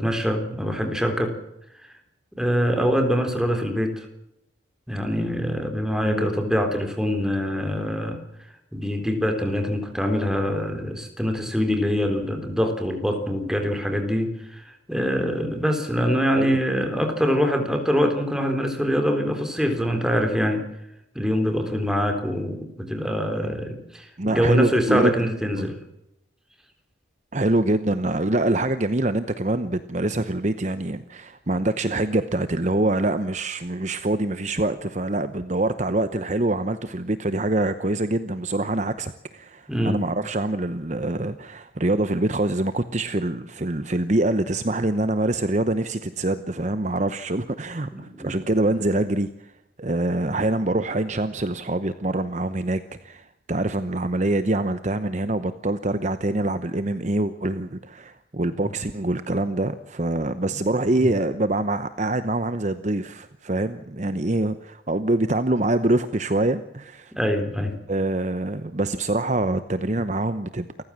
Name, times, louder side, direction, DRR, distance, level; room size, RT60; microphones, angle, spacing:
voice 1, 0.0-1.4 2.3-4.1 4.9-8.2 8.7-20.6 21.2-25.8 39.7-40.0 47.9-48.3 61.0-61.1 67.1-67.7, equal, 5° right, 4 dB, 3.7 m, -24 dB
voice 2, 24.2-25.3 25.6-25.7 27.3-49.5 49.8-67.1 67.9-70.8, right 2 dB, 35° right, 11 dB, 0.9 m, -25 dB
28.5 x 15.0 x 7.5 m, 0.85 s
head